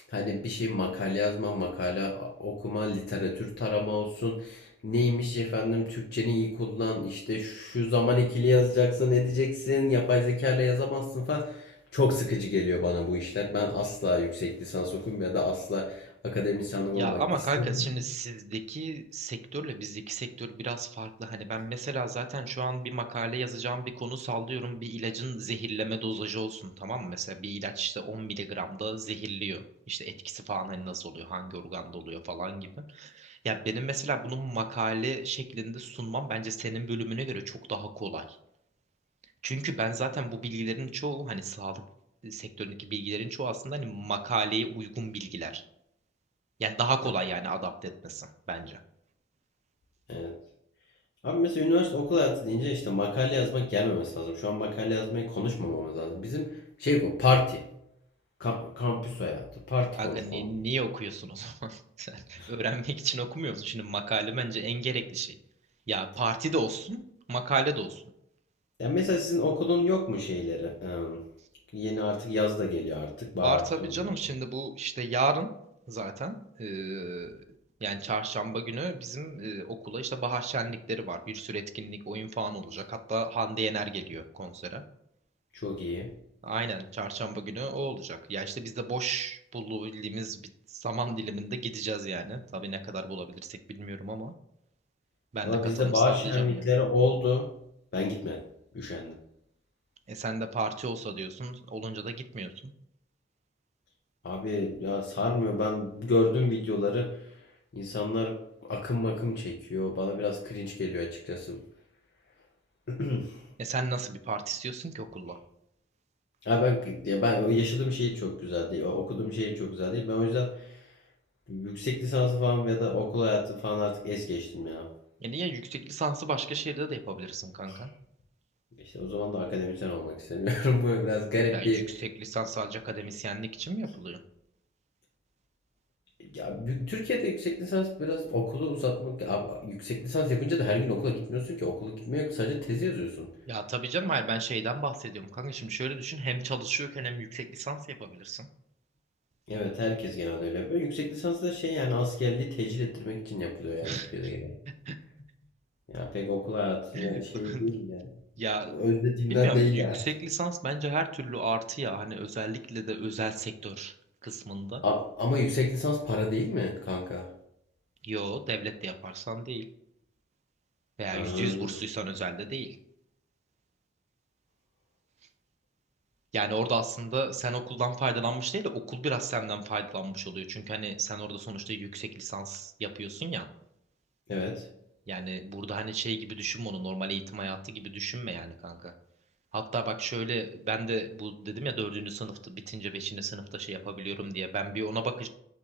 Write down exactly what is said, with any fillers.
Hani bir şey makale yazma, makale okuma, literatür tarama olsun. Neymiş efendim Türkçeni iyi kullan, işte şu zaman ikili yazacaksın, edeceksin, yapay zeka ile yazamazsın falan. Çok sıkıcı geliyor bana bu işler. Ben asla yüksek lisans okuyayım ya da asla akademisyenlik Ya olmak ama kanka istemiyorum. şimdi sizdeki sektörle bizdeki sektör biraz farklı. Hani ben mesela zaten şu an bir makale yazacağım, bir konu sallıyorum, bir ilacın zehirleme dozajı olsun, tamam mı? Mesela bir ilaç işte on miligramda zehirliyor. İşte etkisi falan hani nasıl oluyor, hangi organda oluyor falan gibi. Ya benim mesela bunun makale şeklinde sunmam bence senin bölümüne göre çok daha kolay. Çünkü ben zaten bu bilgilerin çoğu hani sağlık sektöründeki bilgilerin çoğu aslında hani makaleye uygun bilgiler. Yani daha kolay yani adapte etmesi bence. Evet. Abi mesela üniversite okul hayatı deyince işte makale yazmak gelmemesi lazım. Şu an makale yazmayı konuşmamamız lazım. Bizim şey bu parti. Kamp- kampüs hayatı. Parti Kanka konuşmamız. ni- niye okuyorsun o zaman? Sen öğrenmek için okumuyor musun? Şimdi makale bence en gerekli şey. Ya parti de olsun, makale de olsun. Yani mesela sizin okulun yok mu şeyleri? Em, yeni artık yaz da geliyor artık. Var Bahar tabii canım, sonunda. şimdi bu işte yarın zaten eee, yani çarşamba günü bizim eee, okula işte bahar şenlikleri var. Bir sürü etkinlik, oyun falan olacak. Hatta Hande Yener geliyor konsere. Çok iyi. Aynen çarşamba günü o olacak. Ya işte biz de boş bulabildiğimiz bir zaman diliminde gideceğiz yani. Tabii ne kadar bulabilirsek bilmiyorum ama ben de Valla bizde katılım bahar sağlayacağım yani. şenlikleri oldu. Ben gitmedim. Üşendim. E sen de parti olsa diyorsun, olunca da gitmiyorsun. Abi ya sarmıyor. Ben gördüğüm videoları insanlar akım akım çekiyor. Bana biraz cringe geliyor açıkçası. E sen nasıl bir parti istiyorsun ki okulla? Ya ben, ya ben o yaşadığım şey çok güzel değil. o Okuduğum şey çok güzel değil. Ben o yüzden yüksek lisansı falan ya da okul hayatı falan artık es geçtim ya. E niye, yüksek lisansı başka şehirde de yapabilirsin kanka. İşte o zaman da akademisyen olmak istemiyorum. Bu biraz Ya garip bir. yüksek lisans sadece akademisyenlik için mi yapılıyor? Ya bü- Türkiye'de yüksek lisans biraz okulu uzatmak. Abi, yüksek lisans yapınca da her gün okula gitmiyorsun ki. Okula gitmiyor ki sadece tezi yazıyorsun. Ya tabii canım, hayır ben şeyden bahsediyorum kanka, şimdi şöyle düşün, hem çalışıyorken hem yüksek lisans yapabilirsin. Evet, herkes genelde öyle yapıyor. Yüksek lisans da şey yani askerliği tecil ettirmek için yapılıyor yani Türkiye'de genelde. Ya pek okul hayatı şey değil yani. Ya Özlediğimden bilmiyorum, değil yani. yüksek lisans bence her türlü artı ya, hani özellikle de özel sektör kısmında. A- ama yüksek lisans para değil mi kanka? Yo, devlette yaparsan değil. Veya yüzde yüz Aa, bursluysan özelde değil. Yani orada aslında sen okuldan faydalanmış değil de okul biraz senden faydalanmış oluyor. Çünkü hani sen orada sonuçta yüksek lisans yapıyorsun ya. evet. Yani burada hani şey gibi düşünme onu, normal eğitim hayatı gibi düşünme yani kanka. Hatta bak şöyle, ben de bu dedim ya dördüncü sınıfta bitince beşinci sınıfta şey yapabiliyorum diye. Ben bir ona bakacağım.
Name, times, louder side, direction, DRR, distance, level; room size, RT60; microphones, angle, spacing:
voice 1, 0.0-17.2 17.6-17.8 50.1-50.3 51.2-57.6 58.4-60.5 62.4-62.5 68.8-71.2 71.7-73.9 85.6-86.1 95.4-97.5 97.9-98.4 98.7-99.2 104.2-107.2 107.7-111.6 112.9-113.4 116.5-120.7 121.5-124.9 127.7-127.8 128.9-131.9 136.3-143.3 149.5-154.6 155.9-158.1 158.7-159.9 164.8-167.3 171.1-171.8 184.3-184.7, left 3 dB, 60° left, 1 dB, 0.5 m, -29 dB
voice 2, 16.9-38.4 39.4-41.8 42.2-45.6 46.6-48.8 59.9-65.4 65.9-67.0 67.3-68.0 73.4-75.5 75.9-77.4 77.8-84.8 86.4-94.3 95.3-96.7 100.1-102.7 113.6-115.4 125.2-127.9 131.5-134.2 143.5-148.5 153.8-154.3 154.9-155.0 156.9-157.7 158.4-158.7 159.3-163.9 164.2-164.8 168.0-169.7 171.0-172.8 176.3-183.5 185.1-188.9 189.5-195.3, right 3 dB, 40° right, 9 dB, 0.4 m, -33 dB
6.0 x 2.8 x 2.9 m, 0.75 s
head